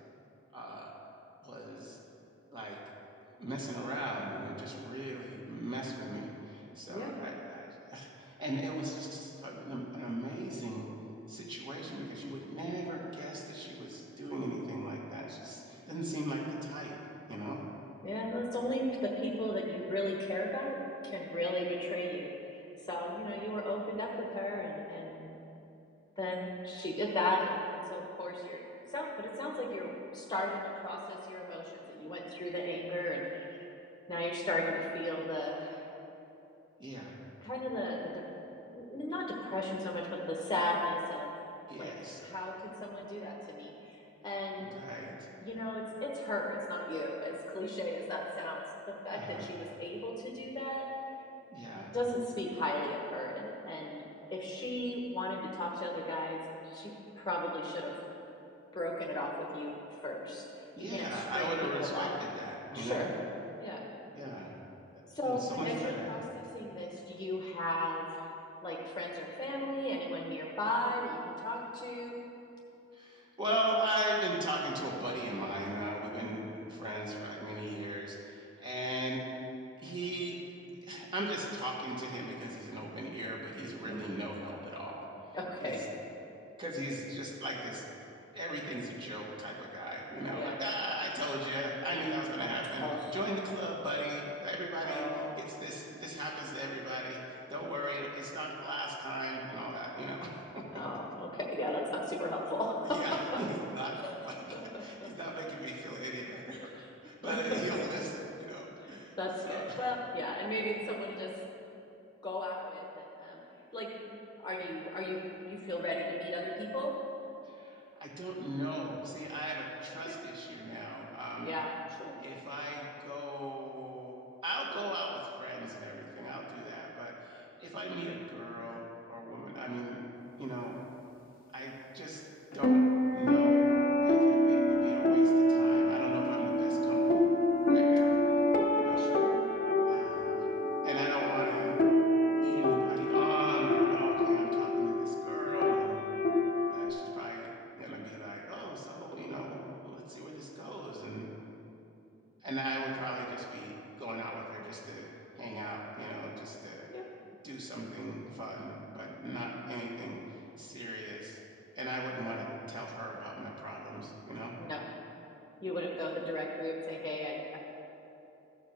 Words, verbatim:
uh, was like messing around, you know, just really messed with me. So Yeah. I, I and it was just an, am- an amazing situation because you would never guess that she was doing anything like that. She's doesn't seem like the type, you know? Yeah, and that's only p the people that you really care about can really betray you. So, you know, you were opened up with her and and then she did that, and and so, of course, you're sound but it sounds like you're starting to process your emotions, that you went through the anger, and now you're starting to feel the Yeah. kind of the the dep n not depression so much, but the sadness of, like, Yes. "How could someone do that to me?" And Right. you know, it's it's her, it's not you, as cliche as that sounds. The fact that Uh-huh. she was able to do that Yeah. doesn't speak highly of her, and and if she wanted to talk to other guys, she probably should have broken it off with you first. You can't Yeah, I string would have people along. respected that, you know? Sure. Yeah. Yeah. It was So, so much as you're better. processing this, do you have, like, friends or family, anyone nearby that you can talk to? Well, I've been talking to a buddy of mine. Uh, we've been friends for like many years, and he, I'm just talking to him because he's an open ear, but he's really Mhm. no help at all. Okay. He's because he's just like this. Everything's a joke type of guy, you know. Like, Yeah. ah, I told you, I knew that was going to happen. Oh. Join the club, buddy. Everybody Oh. gets this. This happens to everybody. Don't worry, it- it's not the last time, and all that, you know. Oh, okay. Yeah, that's not super helpful. Yeah, he's not like he's not making me feel any better, but he'll listen, you know? That's So, good. Well, yeah, and maybe it's someone to just go out with and, um, like, are you are you you feel ready to meet other people? I don't know. See, I have a Okay. trust issue now. Um, Yeah, sure. if I go I'll go out with friends and everything, I'll do that, but if I meet a girl or woman, I mean, you know, I just don't know if it be would be a waste of time. I don't know if I'm the best company right now, you know? Sure. Uh, and I don't wanna lead anybody on or, "Okay, I'm talking to this girl, and, uh, she's probably gonna be like, oh, so, you know, let's see where this goes,' and and I would probably just be going out with her just to hang out, you know, just to Yeah. do something fun, but not anything serious, and I wouldn't wanna tell her about my problems, you know? No. You wouldn't go the direct route and say, "Hey, I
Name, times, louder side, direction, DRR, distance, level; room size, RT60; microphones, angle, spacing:
voice 1, 0.5-0.9 1.4-2.0 2.5-2.8 3.2-10.9 11.3-17.0 17.3-17.6 36.8-37.2 41.7-42.2 44.6-45.3 49.1-49.5 51.5-51.9 60.8-63.1 64.1-64.5 65.2-66.1 72.9-79.2 79.8-80.4 80.8-85.8 86.6-87.8 88.3-100.8 102.9-104.5 104.8-109.1 109.4-109.8 117.4-121.5 122.2-124.2 124.4-130.0 130.4-130.8 131.5-132.2 132.5-132.8 133.1-137.3 137.7-138.4 138.7-139.1 139.9-140.5 140.8-141.8 142.3-146.0 146.7-147.5 147.8-151.3 152.4-155.1 155.4-156.9 157.2-161.4 161.8-164.5, right 1 dB, 25° right, -3 dB, 1.6 m, -39 dB
voice 2, 18.0-20.8 21.0-22.6 22.9-25.4 26.2-28.6 28.9-33.5 34.1-35.9 37.4-38.1 38.7-41.3 41.8-41.9 42.2-44.0 44.2-44.8 45.4-50.8 51.9-54.0 54.3-56.4 56.6-57.9 58.7-62.1 62.7-63.1 63.6-63.8 65.1-68.3 68.6-72.1 76.1-76.4 83.9-84.1 85.3-85.8 90.3-90.6 92.8-93.0 94.8-95.3 100.7-103.0 104.0-104.8 106.6-106.9 107.2-107.8 108.8-111.3 112.2-113.4 113.7-115.2 115.4-116.9 121.4-122.2 139.0-139.3 156.9-157.1 164.6-164.9 165.6-167.6, left 1 dB, 25° left, -2 dB, 1.1 m, -36 dB
sound 1, 132.5-146.9, left 1 dB, 50° left, 0.8 m, -27 dB
14.5 x 5.0 x 6.5 m, 2.9 s
head